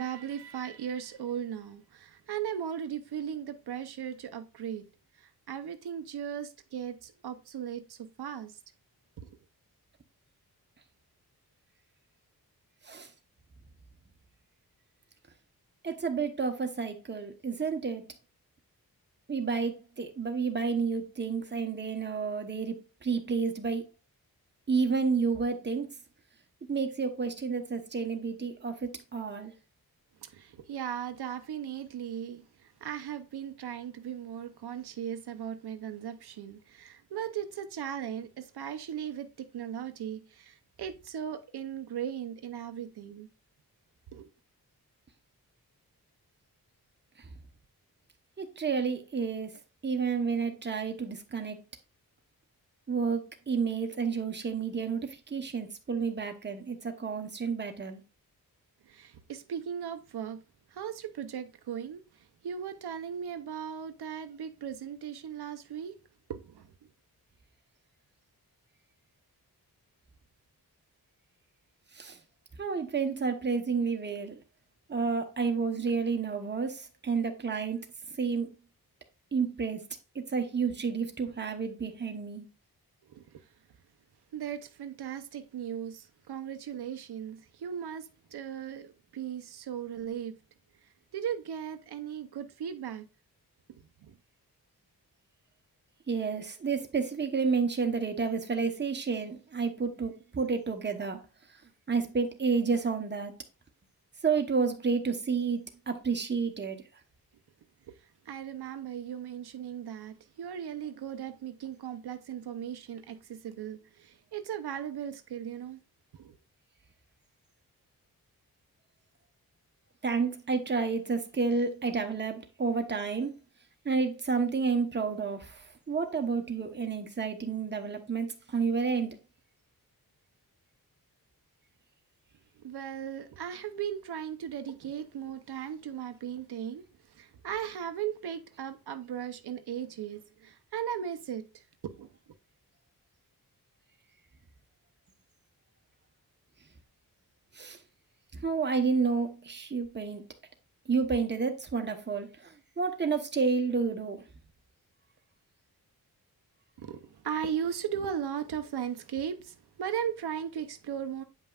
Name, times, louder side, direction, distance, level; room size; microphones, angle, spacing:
voice 1, 0.0-4.8 5.2-8.6 9.2-9.4 30.2-43.3 44.1-44.3 58.8-60.4 60.7-66.0 66.3-66.7 83.1-83.5 84.3-90.4 91.1-93.1 93.7-94.2 107.9-115.8 116.1-116.4 132.6-142.1 156.8-161.2, right 9 dB, 90° right, 0.7 m, -37 dB
voice 2, 15.8-18.0 19.3-22.7 23.0-23.8 24.7-25.9 26.7-29.5 48.4-49.5 49.8-51.6 52.9-58.0 72.0-72.2 72.6-74.4 74.9-77.8 78.2-78.5 79.3-79.8 80.1-82.4 96.1-101.2 101.9-103.3 104.2-106.8 120.0-123.3 123.8-125.6 125.9-129.2 147.6-147.8 148.3-150.2 150.9-154.2, right 5 dB, 30° right, 0.9 m, -30 dB
8.3 x 5.4 x 2.3 m
wide cardioid pair, 130°, 38 cm